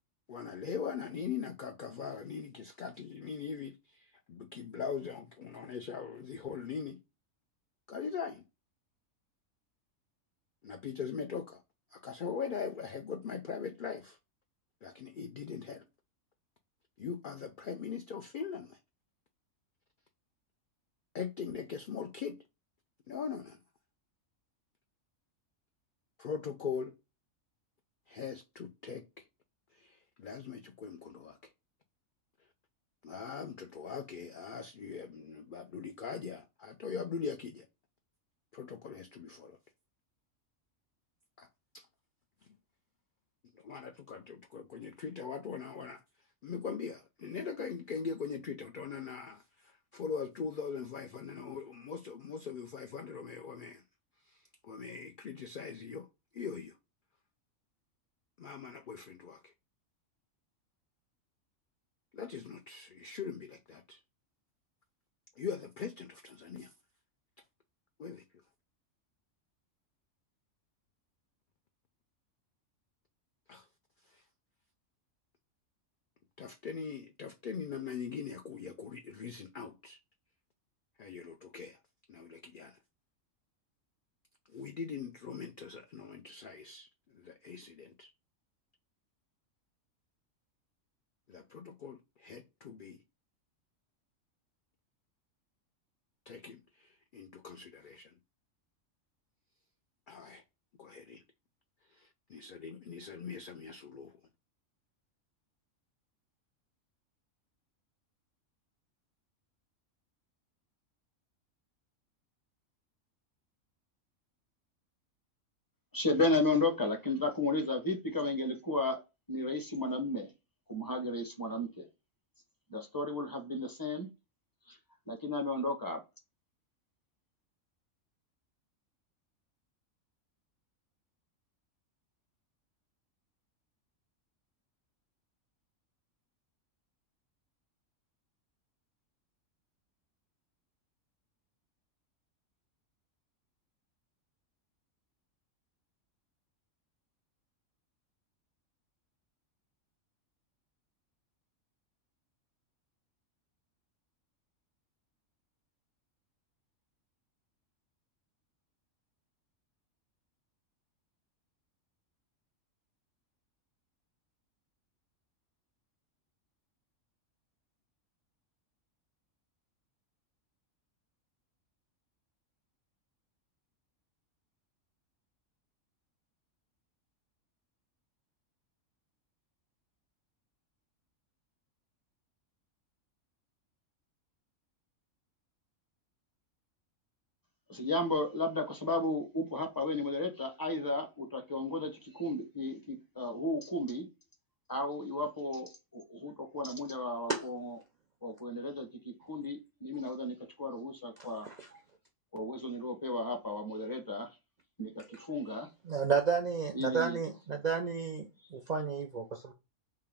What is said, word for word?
wanalewa na nini na kakavaa nini kiskati nini hivi ki blouse unaonesha the whole nini kalizaini na picha zimetoka akasema when I have got my private life lakini it didn't help. You are the prime minister of Finland, man. Acting like a small kid. No, no, no. Protocol has to take, lazima ichukue mkondo wake. Ah, mtoto wake, ah, sijui Abduli kaja, hata huyo Abduli akija. Protocol has to be followed. Ah. Ndio maana tuka kwenye Twitter watu wana wana nimekwambia, nenda kaingia kwenye Twitter utaona na followers two thousand five hundred, most of, most of the five hundred wame wame wame criticize hiyo hiyo hiyo mama na boyfriend wake. That is not, it shouldn't be like that. You are the president of Tanzania. Wewe tu. Tafuteni tafuteni namna nyingine ya kuja ku reason out hayo lotokea na yule kijana. We didn't romanticize the incident. The protocol had to be taken into consideration. Alright, go ahead in. Nisalimie Samia Suluhu. Shebena ameondoka, lakini nataka kumuuliza vipi kama ingelikuwa ni rais mwanamume kumhaga rais mwanamke. The story would have been the same, lakini ameondoka. Si jambo labda kwa sababu upo hapa wewe ni moderator, aidha utakiongoza chikikumbi uh, huu ukumbi, au iwapo hutakuwa na muda wa wa kuendeleza chikikundi, mimi naweza nikachukua ruhusa kwa kwa uwezo niliopewa hapa wa moderator nikakifunga. Nadhani nadhani nadhani ufanye hivyo kwa sababu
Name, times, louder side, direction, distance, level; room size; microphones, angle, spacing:
voice 1, 0.3-7.0 7.9-8.4 10.6-11.6 11.9-14.2 14.8-15.8 17.0-18.8 21.1-22.4 23.1-23.6 26.2-26.9 28.1-29.2 29.7-31.4 33.0-37.7 38.5-39.6 41.4-41.5 41.7-41.9 43.5-46.0 46.4-53.8 54.3-56.1 56.3-56.7 58.4-59.5 62.1-64.0 65.4-66.7 68.0-68.2 73.5-73.7 74.1-74.2 76.4-80.0 81.0-81.8 82.1-82.8 84.5-86.9 87.1-88.1 91.3-93.0 96.3-98.1 100.1-100.4 100.8-101.2 101.9-104.1, left 6 dB, 65° left, 0.5 m, -41 dB
voice 2, 115.9-119.0 119.3-120.3 120.7-121.9 122.7-124.1 124.7-124.8 125.1-126.0 187.7-194.1 194.7-197.8 198.2-201.5 202.3-204.3 204.8-205.7 206.7-207.2, left 2 dB, 20° left, 0.7 m, -34 dB
voice 3, 205.9-209.5, right 6 dB, 55° right, 0.5 m, -32 dB
3.7 x 2.8 x 3.4 m
omnidirectional pair, 1.4 m